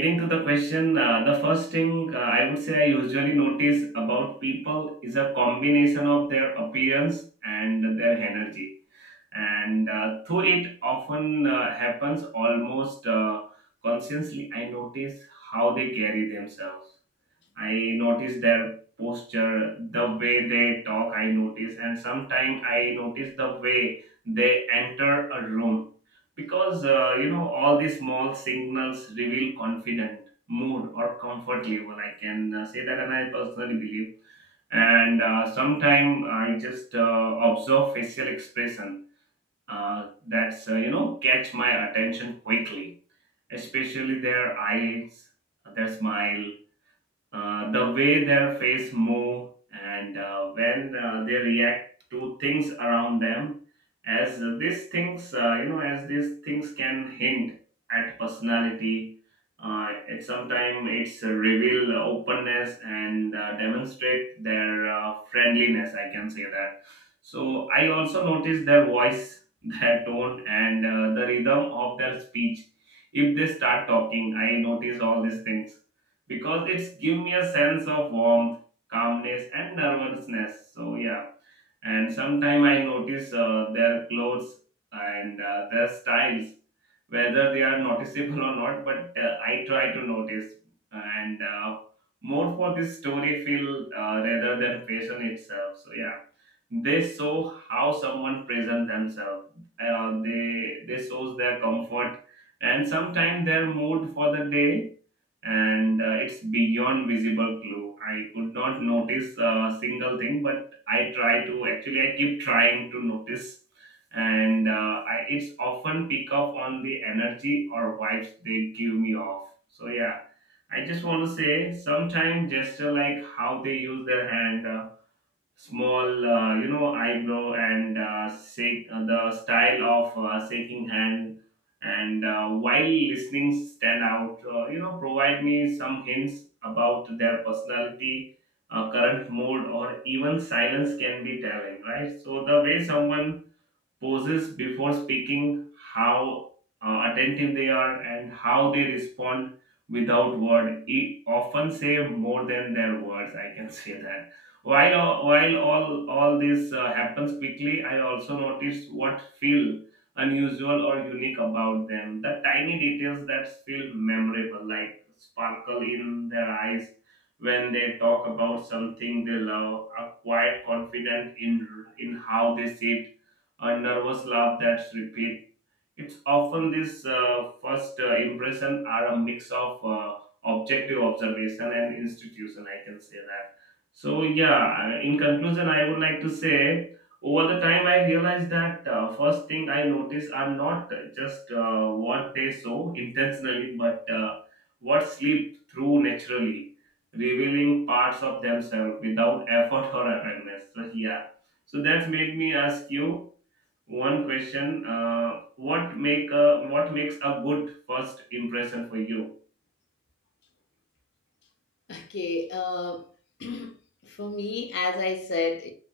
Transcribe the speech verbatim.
Getting to the question, uh, the first thing uh, I would say I usually notice about people is a combination of their appearance and their energy. And uh, though it often uh, happens almost uh, consciously, I notice how they carry themselves. I notice their posture, the way they talk, I notice, and sometimes I notice the way they enter a room. Because, uh, you know, all these small signals reveal confidence, mood, or comfort level. I can uh, say that, and I personally believe. And uh, sometimes I just uh, observe facial expression uh, that's uh, you know catch my attention quickly, especially their eyes, their smile, uh, the way their face move, and uh, when uh, they react to things around them, as uh, these things uh, you know as these things can hint at personality. Uh, it sometimes it's uh, reveal openness and uh, demonstrate their uh, friendliness, I can say that. So I also notice their voice, their tone, and uh, the rhythm of their speech. If they start talking, I notice all these things because it's give me a sense of warmth, calmness, and nervousness. So yeah, and sometimes I notice uh, their clothes and uh, their styles, whether they are noticeable or not. But uh, I try to notice and uh, more for this story feel uh, rather than fashion itself. So yeah, they show how someone present themselves. Uh, they they shows their comfort and sometimes their mood for the day, and uh, it's beyond visible clue. I could not notice a single thing, but I try to actually I keep trying to notice, and uh, I, it's often pick up on the energy or vibes they give me off. So yeah, I just want to say sometimes gesture like how they use their hand. Uh, small uh, you know eyebrow and uh, shake uh, the style of uh, shaking hand and uh, while listening stand out, uh, you know provide me some hints about their personality, uh, current mood, or even silence can be telling, right? So the way someone poses before speaking, how uh, attentive they are, and how they respond without word, it often say more than their words, I can say that. While all- while all all this uh, happens quickly, I also notice what feel unusual or unique about them. The tiny details that feel memorable, like sparkle in their eyes when they talk about something they love, are quite confident in in how they sit, a nervous laugh that's repeat. It's often this uh, first uh, impression are a mix of uh, objective observation and institution, I can say that. So yeah, I- in conclusion, I would like to say over the time I realized that uh, first thing I notice are not just uh, what they show intentionally, but uh, what slip through naturally, revealing parts of themselves without effort or awareness. So yeah, so that's made me ask you one question: uh, what make a, what makes a good first impression for you? Okay, uh, for me, as I said,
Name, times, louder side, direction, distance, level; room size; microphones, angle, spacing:
voice 1, 0.0-8.7 9.0-13.4 13.8-16.8 17.6-24.0 24.3-25.9 26.4-30.2 30.5-34.1 34.7-39.0 39.7-42.9 43.5-45.1 45.6-46.5 47.3-53.6 54.0-57.6 57.9-59.1 59.6-67.0 67.2-69.4 69.6-72.6 73.1-75.7 76.3-78.6 78.9-81.3 81.8-84.5 84.9-86.5 87.1-90.5 90.9-91.8 92.2-96.2 96.7-99.4 99.8-102.2 102.6-104.9 105.4-113.5 114.1-119.4 119.8-120.2 120.7-124.9 125.7-131.4 131.8-138.3 138.7-143.4 144.0-146.5 146.8-149.5 149.9-159.8 160.2-164.9 165.4-166.9 167.4-173.1 173.6-175.4 176.0-183.5 184.0-186.9 187.2-194.4 194.8-195.5 195.7-196.7 197.1-201.3 201.7-203.2 203.9-209.3, right 2 dB, 60° right, 0.7 m, -26 dB
voice 2, 211.9-213.1 213.4-213.7 214.0-215.7, left 3 dB, 60° left, 0.5 m, -30 dB
3.7 x 2.3 x 2.2 m
head